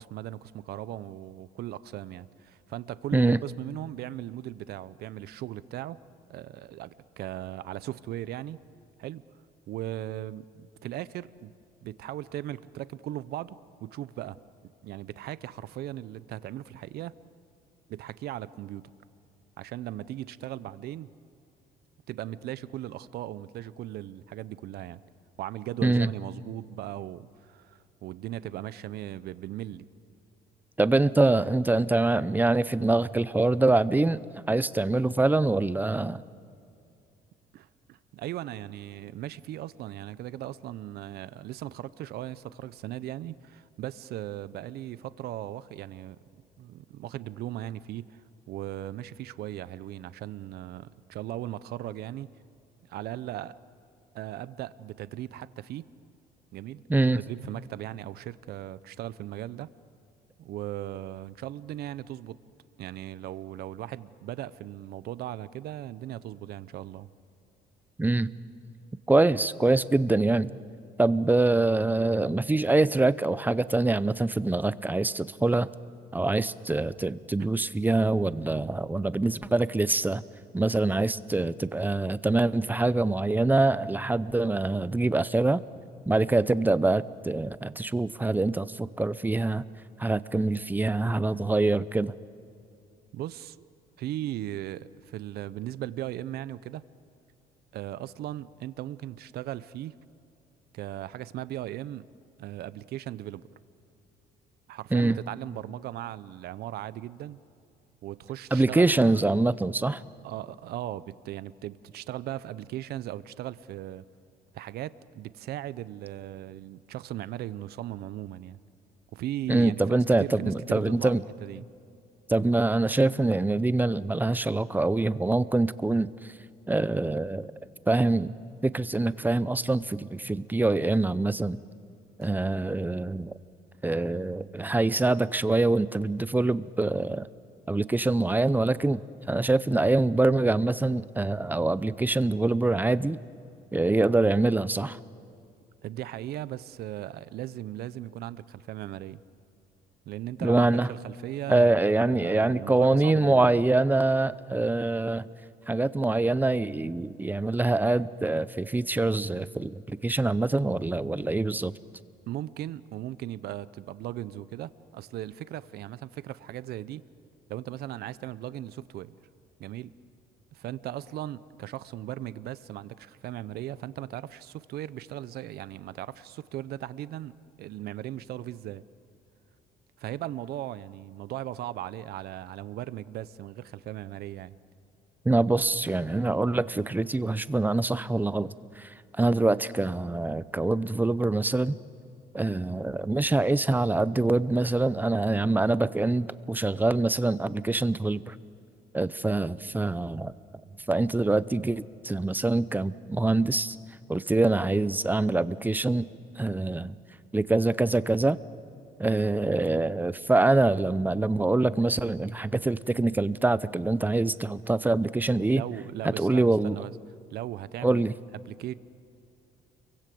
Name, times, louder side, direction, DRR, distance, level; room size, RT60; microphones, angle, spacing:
voice 1, 0.0-6.0 6.3-8.6 9.0-9.2 9.7-11.5 11.8-14.4 14.8-17.1 17.9-18.8 19.6-21.1 22.1-25.0 25.4-29.9 37.5-46.2 46.6-48.2 48.5-52.3 52.9-53.5 54.1-55.8 56.5-56.8 57.2-59.7 60.4-62.4 62.8-67.1 93.1-93.6 94.0-96.8 97.7-100.0 100.7-102.1 102.4-103.5 104.7-107.4 108.0-109.2 110.2-114.0 114.5-118.6 119.1-121.1 121.4-121.6 132.2-132.3 145.8-149.2 150.1-151.7 152.0-153.5 162.3-167.0 167.5-169.1 169.6-169.9 170.5-177.3 177.6-178.8 180.0-184.6 215.5-216.9 217.3-218.0 218.3-218.7, right 13 dB, 70° right, 16 dB, 0.7 m, -38 dB
voice 2, 30.8-34.2 34.5-36.2 56.9-57.2 68.0-68.3 69.1-70.5 71.0-75.7 76.1-80.2 80.5-85.6 86.1-89.6 90.0-92.1 104.9-105.2 108.5-110.0 119.5-121.2 122.3-126.1 126.7-127.5 127.9-128.3 128.6-131.6 132.2-133.3 133.8-137.3 137.7-139.0 139.3-143.2 143.7-145.0 150.4-150.9 151.5-155.2 155.7-161.7 185.2-188.9 189.2-191.7 192.3-198.4 198.9-200.3 200.9-203.8 204.1-206.1 206.4-206.9 207.3-208.4 209.0-215.6 216.2-216.8 217.8-218.1, right 2 dB, 10° right, 16 dB, 0.7 m, -25 dB
30.0 x 23.5 x 7.8 m, 2.6 s
cardioid pair, 110°, 17 cm